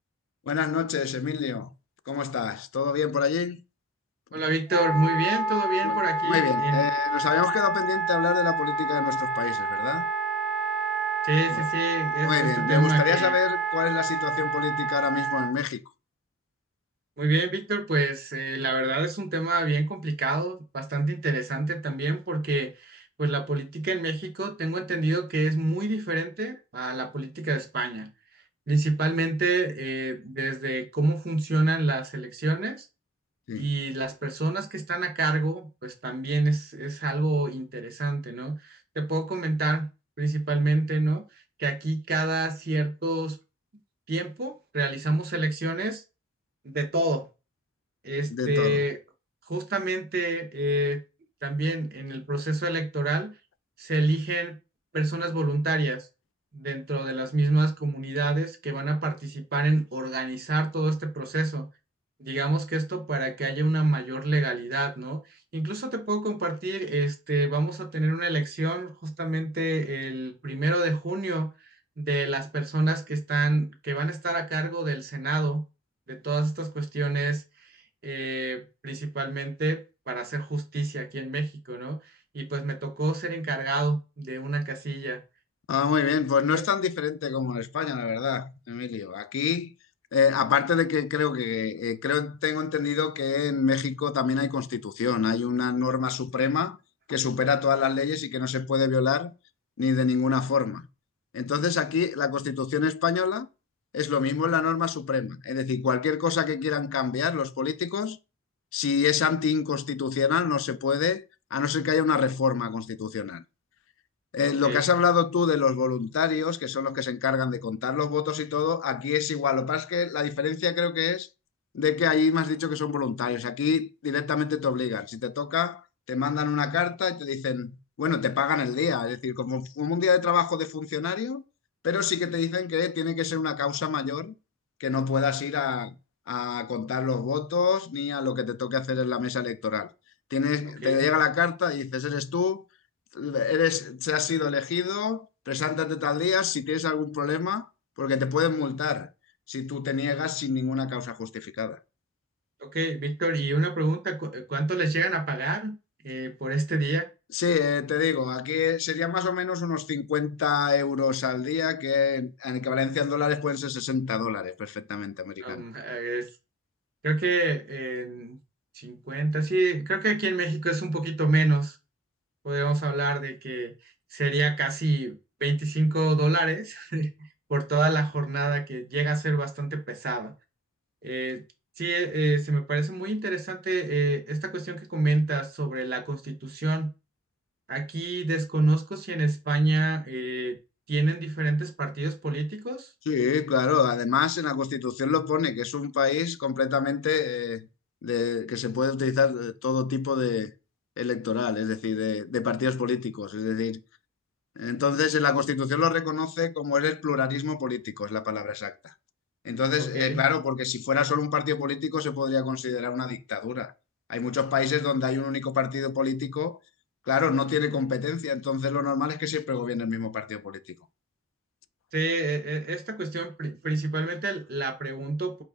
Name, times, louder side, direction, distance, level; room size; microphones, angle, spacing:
voice 1, 0.5-1.7 2.1-3.6 4.3-4.4 5.8-10.1 11.5-11.6 12.2-15.8 33.5-33.7 48.3-48.8 85.7-89.7 90.1-96.8 97.1-99.3 99.8-100.8 101.3-103.5 103.9-108.2 108.7-111.2 111.5-113.4 114.3-121.3 121.7-131.4 131.8-134.3 134.8-136.0 136.3-139.9 140.3-142.6 143.1-147.7 148.0-149.1 149.5-151.8 157.3-165.6 193.1-197.7 198.0-200.5 201.0-203.8 204.6-208.9 209.4-213.7 214.1-216.6 217.1-220.6, left 6 dB, 80° left, 0.4 m, -26 dB
voice 2, 4.3-6.8 11.2-13.3 17.2-28.1 28.7-32.9 33.5-39.9 40.2-41.2 41.6-43.4 44.1-46.0 46.6-47.3 48.0-49.0 49.5-51.0 51.4-53.3 53.8-54.6 54.9-56.1 56.5-61.7 62.2-65.2 65.5-71.5 72.0-75.6 76.1-77.4 78.0-79.8 80.1-82.0 82.3-85.2 86.5-86.6 114.6-114.8 140.8-141.0 152.6-155.8 156.0-157.1 165.4-166.3 167.0-168.4 168.7-171.8 172.4-173.7 174.1-177.1 177.5-180.3 181.0-181.4 181.8-186.9 187.7-190.6 190.9-192.9 209.8-210.2 221.9-225.4, right 2 dB, 50° right, 0.7 m, -27 dB
Wind instrument woodwind instrument, 4.7-15.5, right 3 dB, ahead, 0.3 m, -28 dB
5.1 x 2.4 x 3.4 m
head